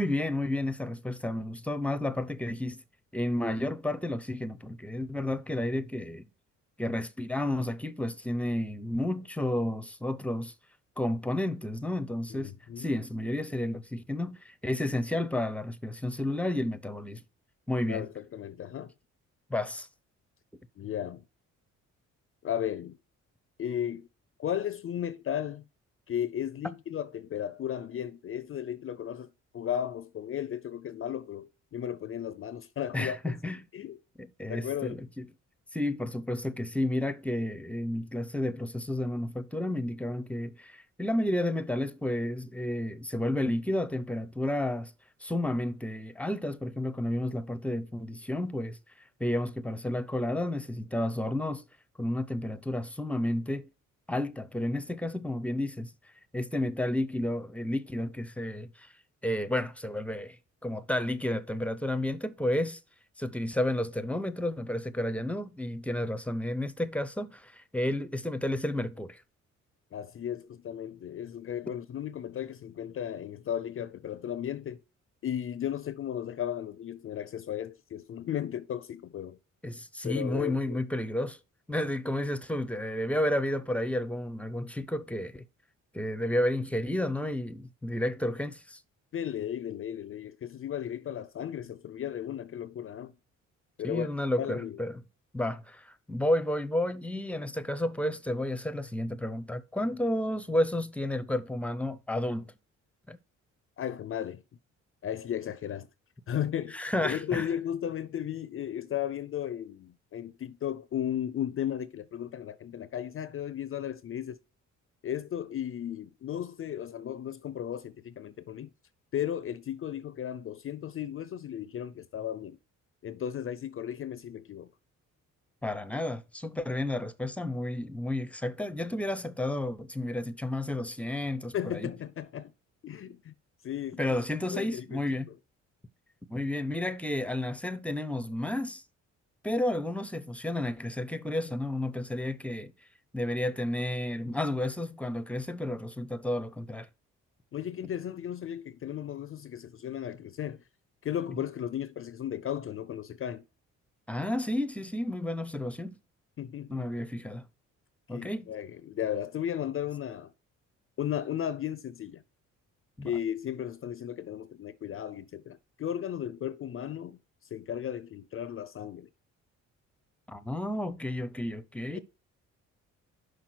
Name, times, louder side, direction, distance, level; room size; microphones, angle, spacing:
voice 1, 0.0-2.8 3.1-6.2 6.8-10.5 11.0-12.5 12.8-17.2 17.7-18.0 19.5-19.9 32.9-33.6 34.2-35.3 35.7-44.9 45.2-48.8 49.2-51.6 52.0-53.7 54.1-55.9 56.3-58.9 59.2-62.8 63.2-69.2 79.6-81.4 81.7-85.4 85.9-88.8 93.8-95.0 95.3-102.5 103.1-103.2 106.7-107.5 125.6-131.9 134.0-135.3 136.3-138.8 139.4-142.7 143.1-146.9 151.3-151.4 154.1-156.0 156.7-157.5 158.1-158.5 163.0-163.1 170.3-172.0, left 1 dB, 5° left, 0.6 m, -31 dB
voice 2, 12.3-12.9 17.8-18.9 20.8-21.2 22.4-23.0 23.6-24.1 24.4-25.6 26.1-33.3 33.7-34.0 34.5-35.0 69.9-74.8 75.2-79.4 80.0-80.8 81.8-81.9 89.1-93.1 93.8-94.1 94.4-94.8 103.8-104.4 105.0-105.9 106.3-114.4 115.0-118.7 119.1-122.6 123.0-124.7 131.5-132.5 132.8-133.3 133.6-134.2 134.5-135.0 144.2-144.4 147.5-150.6 151.0-153.4 156.4-156.9 158.1-160.3 161.0-162.2 163.0-167.2 167.5-169.1 171.9-172.0, left 10 dB, 45° left, 0.5 m, -35 dB
5.9 x 4.8 x 6.1 m
cardioid pair, 90°, 30 cm